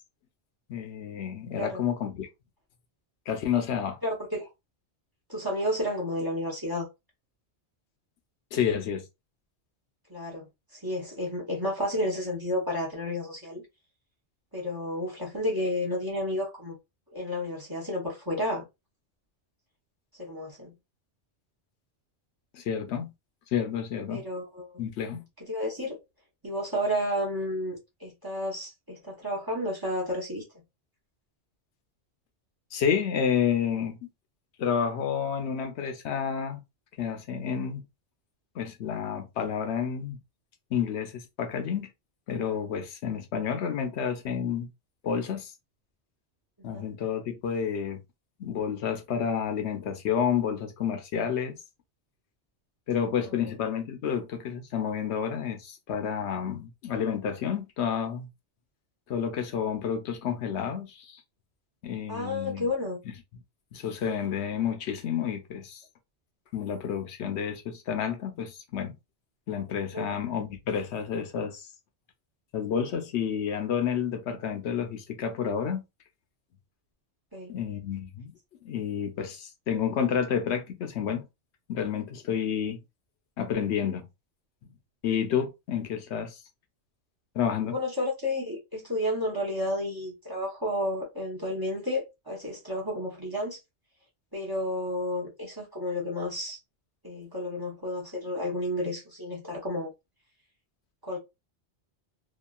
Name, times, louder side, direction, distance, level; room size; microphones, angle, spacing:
voice 1, 0.7-2.3 3.3-4.0 8.5-9.0 22.5-23.1 23.5-24.2 24.8-25.2 32.7-34.0 34.6-36.6 37.0-37.8 38.6-40.2 40.7-41.9 42.3-44.7 45.0-45.5 46.6-48.0 48.4-51.6 52.9-58.3 59.1-61.2 61.8-62.6 63.7-65.8 66.5-68.9 69.5-71.7 72.5-75.8 77.5-78.3 78.6-81.3 81.7-82.8 83.4-84.1 85.0-86.4 87.3-87.7, left 7 dB, 80° left, 0.9 m, -30 dB
voice 2, 4.0-4.5 5.3-6.9 10.1-10.4 10.7-13.6 14.5-16.8 17.1-18.6 20.2-20.7 24.1-24.8 25.4-26.0 26.4-30.4 46.7-46.9 53.2-53.5 62.1-63.0 69.9-70.2 77.3-77.5 87.7-93.6 94.3-96.6 97.0-99.9 101.0-101.2, left 1 dB, 20° right, 0.8 m, -31 dB
2.9 x 2.4 x 2.3 m
omnidirectional pair, 1.2 m